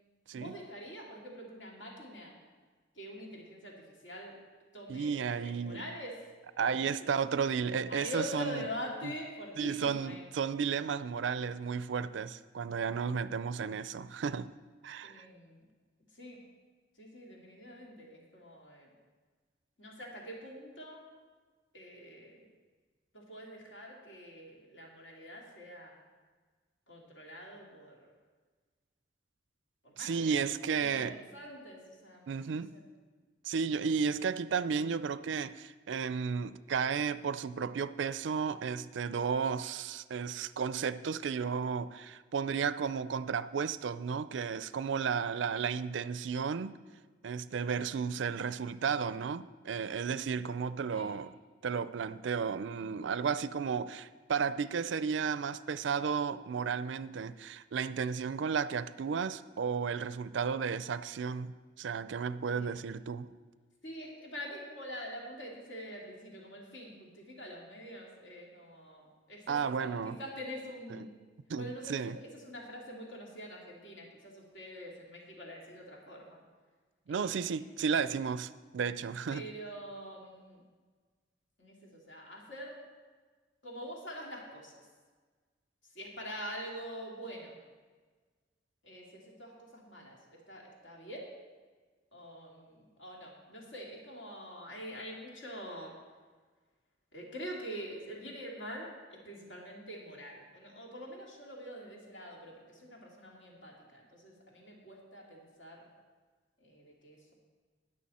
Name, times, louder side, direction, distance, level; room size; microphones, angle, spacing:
voice 1, 0.3-2.4 2.9-4.4 4.7-6.1 6.8-7.2 7.9-10.2 15.0-15.7 16.1-16.4 16.9-18.9 19.8-21.0 21.7-22.4 23.1-25.9 26.9-28.1 29.8-30.3 30.7-32.9 50.9-51.1 62.5-62.7 63.8-71.2 71.5-76.4 77.1-77.7 79.3-80.6 81.6-82.8 83.6-84.8 85.9-87.6 88.8-91.3 92.1-96.0 97.1-105.9 106.6-107.3, equal, 70° left, 2.6 m, -45 dB
voice 2, 4.9-5.8 6.6-8.6 9.0-9.1 9.6-14.5 14.8-15.3 30.0-31.1 32.3-32.8 33.4-46.8 47.2-51.4 51.6-63.3 69.5-70.2 70.9-71.1 71.5-72.2 77.1-79.4, right 6 dB, 70° right, 0.4 m, -33 dB
19.5 x 6.7 x 4.2 m
head